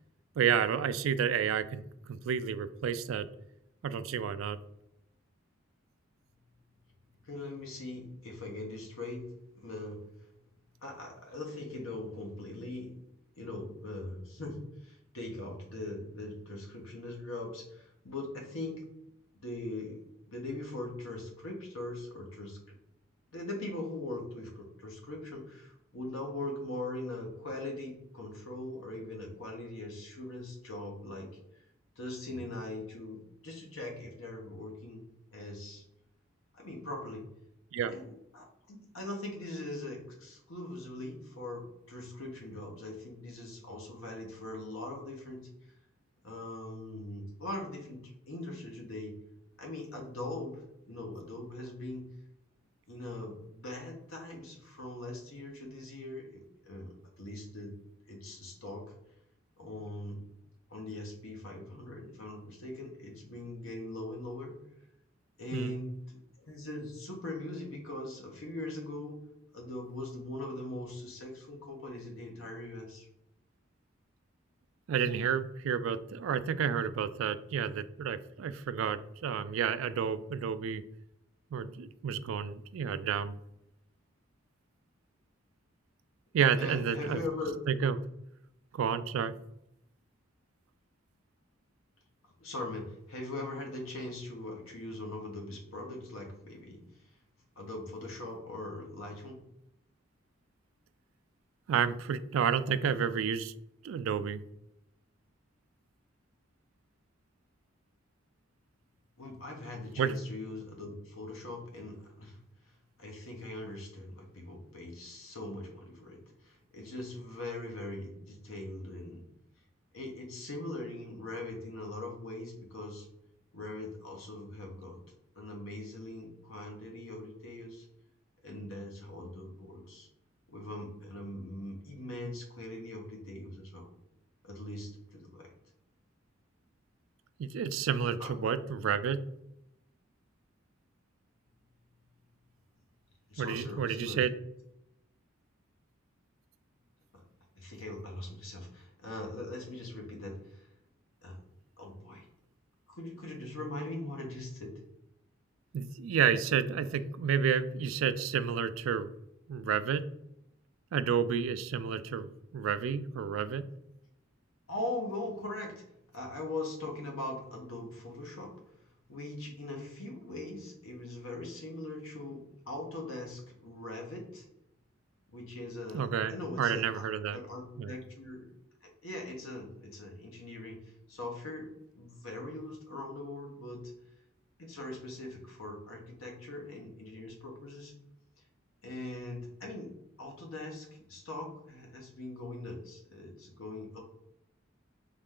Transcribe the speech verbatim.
But yeah, I, don't, I see that A I can completely replace that. I don't see why not. Let me see if I get this straight. Uh, I, I I don't think it'll completely, you know, uh, take up the the transcriptionist jobs, but I think the the day before transcriptors or transcri- the, the people who worked with cr- transcription would now work more in a quality control or even a quality assurance job, like Dustin and I, to just to check if they're working as I mean properly. Yeah. And I I don't think this is exclusively for transcription jobs. I think this is also valid for a lot of different um a lot of different industries today. I mean, Adobe, you know, Adobe has been in a bad times from last year to this year. Um, at least the its stock on on the S P five hundred, if I'm not mistaken, it's been getting low and lower. And Mm. it's a super amusing because a few years ago, Adobe was the, one of the most successful companies in the entire U S. I didn't hear hear about, or I think I heard about that. Yeah, that, but I I forgot. Um, yeah, Adobe Adobe or was going, yeah, down. Yeah, and and Have, that have I you ever? think of. Go on. Sorry. Sorry, man. Have you ever had the chance to uh, to use one of Adobe's products, like maybe Adobe Photoshop or Lightroom? I'm pretty. No, I don't think I've ever used Adobe. Well, I've had the What? chance to use Adobe Photoshop, and I think I understand why people pay so much money for it. It's just very, very detailed, and it, it's similar in Revit in a lot of ways because Revit also have got an amazing quantity of details, and that's how Adobe works with um, an um, immense quantity of details as well, at least to the fact. It's it's similar to Uh, what Revit. What did sorry, you What sorry, did you sorry. say? I think I, I lost myself. Uh, let, let me just repeat that. Uh, oh boy, could you could you just remind me what I just said? Yeah, I said. I think maybe I, you said similar to Revit. Adobe is similar to Revit or Revit. Oh no, correct. Uh, I was talking about Adobe Photoshop, which in a few ways it is very similar to Autodesk Revit, which is a Okay. you know All it's right. I a never heard of that. Yeah. architecture. Yeah, it's a it's an engineering software very used around the world, but it's very specific for architecture and engineers purposes. And I mean, Autodesk stock has been going nuts. It's going up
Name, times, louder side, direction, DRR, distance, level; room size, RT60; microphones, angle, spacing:
voice 1, 0.4-3.3 3.8-4.6 37.7-37.9 65.5-65.7 74.9-80.8 81.5-83.3 86.3-87.2 87.7-88.0 88.7-89.3 101.7-103.5 103.8-104.4 110.0-110.2 137.4-139.2 143.4-144.3 155.7-159.1 159.5-160.0 160.9-163.6 175.9-177.4 177.8-177.9, right 7 dB, 80° right, 14 dB, 0.3 m, -30 dB
voice 2, 7.2-9.3 9.5-10.0 10.8-13.0 13.4-18.8 19.4-22.8 23.3-31.3 32.0-35.0 35.3-35.8 36.5-37.2 37.9-45.5 46.2-49.1 49.6-52.1 52.9-57.7 58.1-58.8 59.6-60.3 60.7-64.6 65.4-69.2 69.5-73.1 86.6-87.6 92.4-96.8 97.6-99.4 109.2-112.4 113.0-119.2 119.9-123.1 123.5-125.0 125.4-127.9 128.4-130.1 130.5-133.9 134.4-135.5 138.2-138.3 143.3-144.2 147.1-147.2 147.5-150.7 151.2-151.4 151.8-152.3 152.9-154.8 164.7-165.8 166.1-168.5 169.1-174.5 175.3-177.0 177.3-178.5 178.8-181.7 181.9-183.8 184.6-187.9 188.8-194.0, left 2 dB, 90° left, 1 dB, 1.2 m, -41 dB
4.0 x 3.2 x 3.7 m, 0.83 s
head